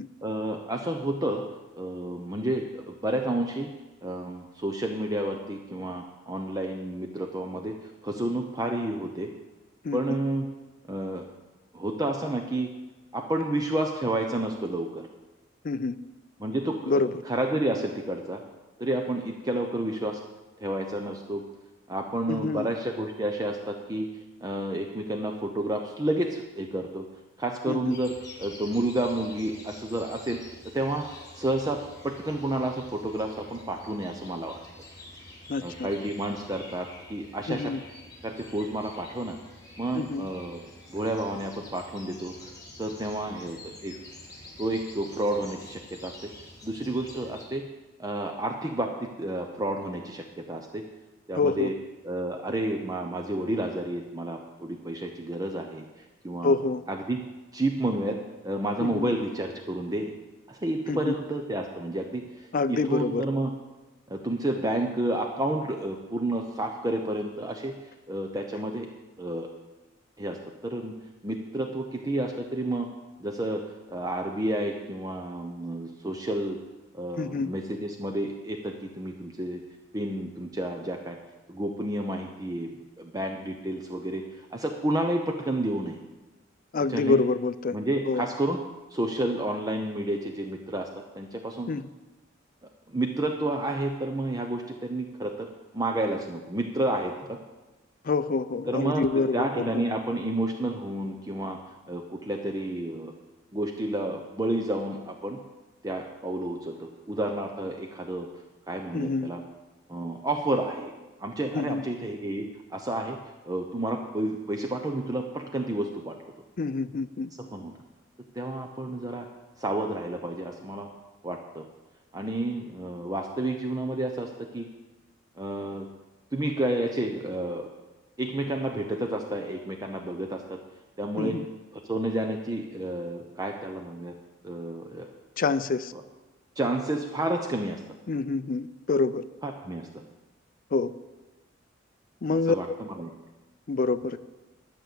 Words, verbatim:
अ, असं होतं अ, म्हणजे बऱ्याच अंशी अ, सोशल मीडियावरती किंवा ऑनलाईन मित्रत्वामध्ये फसवणूक फारही होते. हं, पण हं. अ, होतं असं ना, की आपण विश्वास ठेवायचा नसतो लवकर. हं, हं. म्हणजे तो ख बरोबर. खरा जरी असेल तिकडचा, तरी आपण इतक्या लवकर विश्वास ठेवायचा नसतो. आपण हं, हं. बऱ्याचशा गोष्टी अशा असतात, की अ, एकमेकांना फोटोग्राफ्स लगेच हे करतो. खास हं, करून जर हं. अ, तो मुलगा-मुलगी असं जर असेल, तर तेव्हा सहसा पटकन कुणाला असे फोटोग्राफ्स आपण पाठवू नये असं मला वाटतं. अ, अच्छा. काही डिमांड्स करतात, की हं, अशा-अशा हं. प्रकारचे पोज मला पाठव ना. हं, मग हं. अ, भोळ्या भावाने आपण पाठवून देतो. तर तेव्हा हे होतं. एक तो एक फ्रॉड होण्याची शक्यता असते. दुसरी गोष्ट असते अ, आर्थिक बाबतीत अ, फ्रॉड होण्याची शक्यता असते. हो, त्यामध्ये हो. अ, "अरे, मा माझे वडील आजारी आहेत, मला थोडी पैशाची गरज आहे" किंवा हो, हो. अगदी चीप म्हणूयात, "अ, माझा हं, हं. मोबाईल रिचार्ज करून दे." असं हं, हं. इथपर्यंत ते असतं. म्हणजे अगदी अगदी इथून तर बरोबर. मग अ, तुमचे बँक अकाउंट अ, पूर्ण साफ करेपर्यंत असे अ, त्याच्यामध्ये अ, हे असतात. तर मित्रत्व कितीही असलं तरी मग जसं अ, आर-बी-आय किंवा अ, सोशल अ, हं, हं. मेसेजेसमध्ये येतं, की तुम्ही तुमचे पिन, तुमच्या ज्या काही गोपनीय माहिती आहे, बँक डिटेल्स वगैरे असं कुणालाही पटकन देऊ नये. अगदी त्याच्याने बरोबर बोलताय. म्हणजे हो. खास करून सोशल ऑनलाईन मीडियाचे जे मित्र असतात त्यांच्यापासून हं. अ, मित्रत्व आहे तर मग ह्या गोष्टी त्यांनी खरं तर मागायलाच नको. मित्र आहेत तर. हो, हो, हो. तर अगदी मग त्या बरोबर ठिकाणी बोललात. आपण इमोशनल होऊन किंवा अ, कुठल्यातरी अ, गोष्टीला बळी जाऊन आपण त्या पाऊलं उचलतो. उदाहरणार्थ एखादं काय हं, म्हणूयात त्याला हं. अ, ऑफर आहे. आमच्या हं, अरे, हं. आमच्या इथे हे असं आहे. अ, तू मला पै पैसे पाठव, मी तुला पटकन ती वस्तू पाठवतो. हं, हं, हं, हं. असं पण होतं. तर तेव्हा आपण जरा सावध राहायला पाहिजे असं मला वाटतं. आणि अ, वास्तविक जीवनामध्ये असं असतं, की अ, तुम्ही काय याचे अ, एकमेकांना भेटतच असता, एकमेकांना बघत असतात. हं, त्यामुळे हं. फसवणे जाण्याची अ, काय त्याला म्हणूयात अ, चान्सेस. अ, चान्सेस फारच कमी असतात. हं, हं, हं. बरोबर. फार कमी असतात. हो. मग असं वाटतं मला. बरोबर आहे.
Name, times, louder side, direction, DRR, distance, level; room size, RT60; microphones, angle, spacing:
voice 1, 0.2-1.4 1.8-3.7 4.0-9.3 9.9-10.5 10.9-11.2 11.7-12.7 13.1-15.1 16.4-18.4 18.8-20.2 20.6-21.4 21.9-24.1 24.4-27.1 27.4-28.1 28.4-30.4 30.7-34.6 35.6-37.7 38.2-39.4 39.8-42.5 42.8-44.0 44.6-46.3 46.6-47.7 48.0-50.8 51.3-51.7 52.0-56.5 56.9-57.2 57.5-58.2 58.4-60.1 60.5-63.5 64.1-68.9 69.2-69.5 70.2-70.9 71.2-72.9 73.2-73.6 73.9-76.6 76.9-79.6 79.9-81.2 81.5-86.0 86.9-87.2 87.7-88.6 88.9-90.9 91.1-91.7 92.9-95.5 95.7-97.4 98.7-99.1 99.3-101.6 101.9-103.1 103.5-105.4 105.8-108.3 108.7-109.4 109.9-110.9 111.2-112.5 112.7-113.2 113.4-116.2 117.5-117.7 118.3-119.3 119.6-120.9 121.2-121.7 122.1-124.7 125.4-125.9 126.3-127.7 128.2-130.6 131.0-131.4 131.9-134.1 134.4-135.1 136.6-137.8 139.4-139.9 142.3-143.1, right 1 dB, 20° right, 3 dB, 0.7 m, -30 dB
voice 2, 9.8-10.2 15.6-16.0 16.9-17.1 22.3-22.7 27.7-28.0 35.5-35.9 37.5-37.8 39.9-40.3 51.3-51.7 56.4-56.8 58.8-59.1 60.9-61.1 62.5-63.2 77.2-77.5 86.7-87.8 88.1-88.3 91.7-91.9 98.0-99.8 108.9-109.3 111.5-111.8 116.6-117.3 131.2-131.5 135.4-135.9 138.1-139.2 140.7-140.9 142.2-142.8 143.7-144.2, left 4 dB, 45° left, 14 dB, 0.4 m, -27 dB
sound 1, 27.9-47.5, left 1 dB, 20° left, 2.4 m, -48 dB
11.5 x 6.9 x 7.6 m, 1.1 s
head